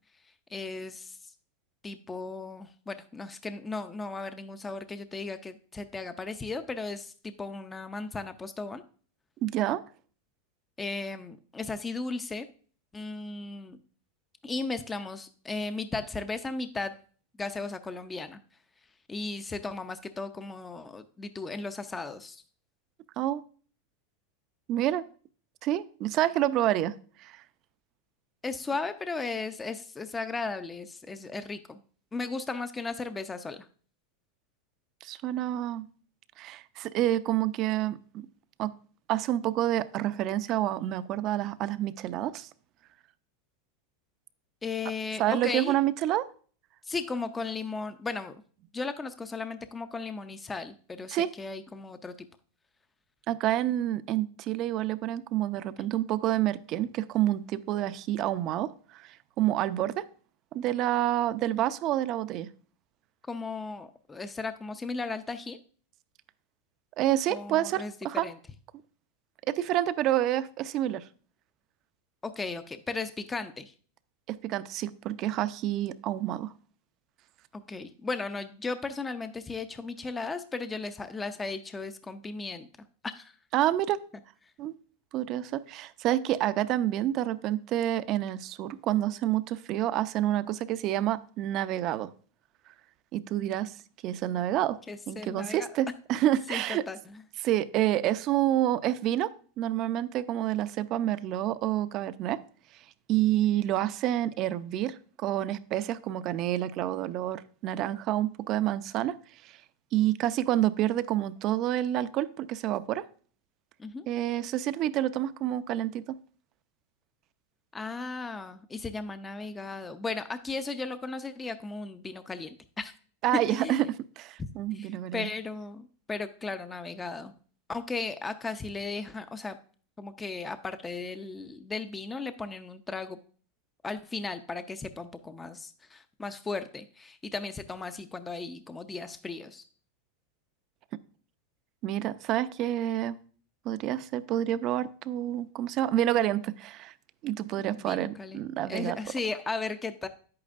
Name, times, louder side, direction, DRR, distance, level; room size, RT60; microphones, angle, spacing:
voice 1, 0.5-1.2 1.8-8.8 10.8-12.5 12.9-13.8 14.4-17.0 17.4-18.4 19.1-22.4 28.4-31.8 32.1-33.7 44.6-45.8 46.8-48.4 48.7-52.3 63.3-65.6 67.3-68.4 72.2-73.7 77.5-82.7 83.0-83.3 94.9-95.7 96.5-97.2 113.8-114.1 117.7-122.9 123.3-123.9 124.7-127.3 127.7-129.6 130.0-133.2 133.8-139.6 147.7-148.4 148.7-150.1, left 3 dB, 15° left, 10 dB, 0.5 m, -36 dB
voice 2, 9.4-9.8 23.2-23.4 24.7-25.0 25.6-27.4 35.0-35.9 36.4-38.3 38.6-38.7 39.1-42.5 45.2-46.2 51.1-51.3 53.3-60.0 60.5-62.5 67.0-68.3 69.5-71.0 74.3-76.5 83.5-84.0 84.6-84.7 85.1-92.1 93.1-93.7 94.0-94.8 95.1-96.8 97.4-99.3 99.6-102.4 103.1-109.2 109.4-109.6 109.9-113.0 114.1-116.2 123.2-125.3 141.8-143.2 143.7-146.9 147.2-149.0, right 13 dB, 40° right, 15 dB, 0.5 m, -28 dB
10.0 x 8.6 x 2.5 m, 0.42 s
supercardioid pair, 135°, 0 cm